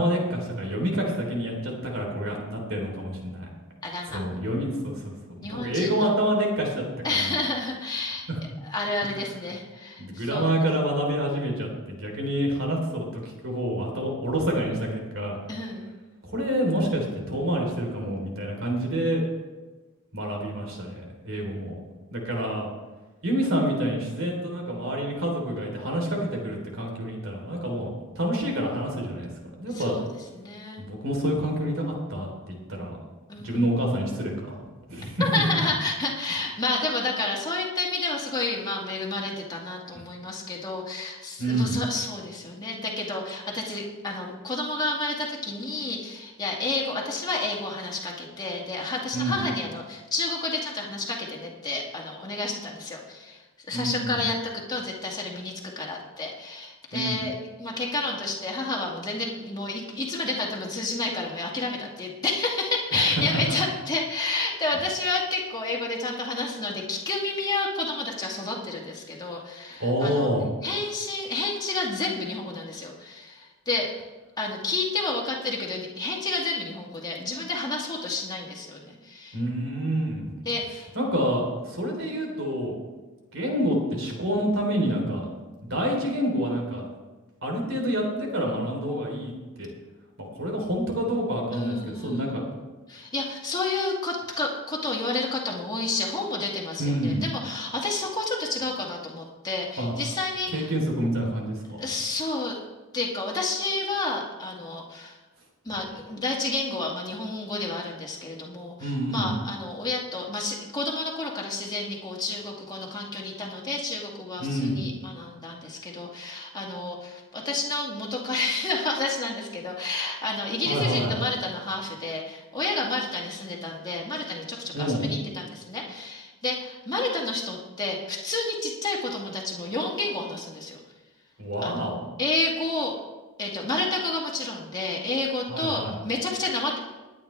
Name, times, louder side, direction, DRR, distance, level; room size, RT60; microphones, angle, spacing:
voice 1, 0.0-3.5 4.1-6.8 7.2-7.4 8.3-8.4 10.0-15.4 16.2-19.2 20.1-21.7 22.1-22.7 23.2-27.9 28.1-29.3 29.6-30.0 30.8-33.0 33.4-34.6 34.9-35.2 39.9-40.0 41.4-41.8 49.1-49.4 53.7-54.2 56.9-57.2 62.9-63.6 69.8-70.5 79.3-80.3 80.9-82.7 83.3-85.2 85.7-86.9 87.4-89.3 89.6-89.7 90.2-92.4 96.8-97.2 99.8-99.9 100.5-101.8 108.8-109.3 114.4-114.8 120.7-121.1 124.7-125.1 131.4-131.9 135.5-136.0, equal, 60° right, 1 dB, 3.4 m, -27 dB
voice 2, 3.8-4.2 5.4-6.1 7.0-8.3 8.6-10.6 15.5-16.0 29.7-30.1 30.3-30.8 33.3-33.6 35.2-53.4 53.7-54.4 54.7-57.3 57.6-70.3 70.6-73.9 74.4-79.4 80.5-80.9 91.5-92.4 92.9-100.7 101.8-102.6 102.9-105.2 105.7-130.8 131.6-131.9 132.2-133.0 133.4-136.8, left 3 dB, 20° left, -2 dB, 2.0 m, -30 dB
20.5 x 9.4 x 3.3 m, 1.2 s
head